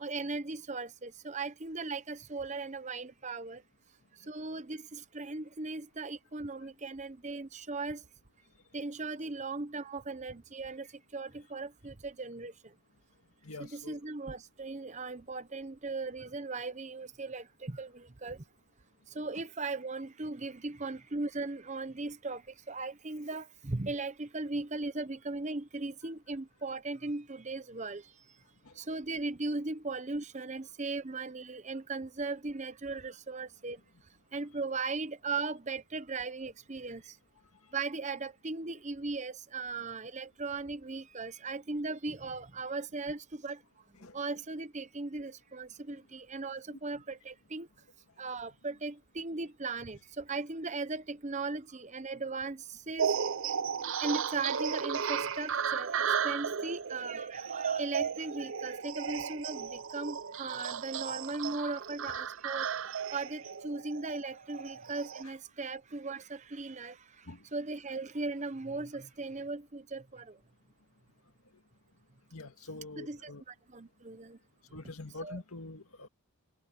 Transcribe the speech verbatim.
or energy sources. So I think that like a solar and a wind power. So this strengthens the economic and, and they ensures they ensure the long term of energy and the security for a future generation. So Yeah, this is so the most uh, important uh, reason why we use the electrical vehicles. So if I want to give the conclusion on this topic, so I think the electrical vehicle is a becoming a increasing important in today's world. So they reduce the pollution and save money and conserve the natural resources and provide a better driving experience. By the adopting the E Vs, uh, electronic vehicles, I think that we all, ourselves to, but also the taking the responsibility and also for protecting, uh, protecting the planet. So I think that as a technology and advances and the charging infrastructure expands the uh, electric vehicles like a will soon have become uh, the normal mode of a transport or the choosing the electric vehicles in a step towards a cleaner so the healthier and a more sustainable future for all. yeah, So so this is uh, my conclusion. so it is So important to uh,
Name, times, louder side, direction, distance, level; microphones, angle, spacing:
voice 1, 0.0-3.6 4.2-8.0 8.7-12.7 13.6-18.4 19.1-28.4 28.7-33.8 34.3-37.2 37.7-43.6 44.0-47.7 48.2-53.1 54.0-70.4 73.0-74.4 75.2-75.4, right 3 dB, 30° right, 0.8 m, -38 dB
voice 2, 13.4-14.0 28.7-28.8 44.0-44.1 46.7-46.8 67.3-67.4 72.3-73.4 74.7-76.1, left 2 dB, 80° left, 2.0 m, -45 dB
sound 1, 53.0-65.2, right 7 dB, 60° right, 0.6 m, -34 dB
head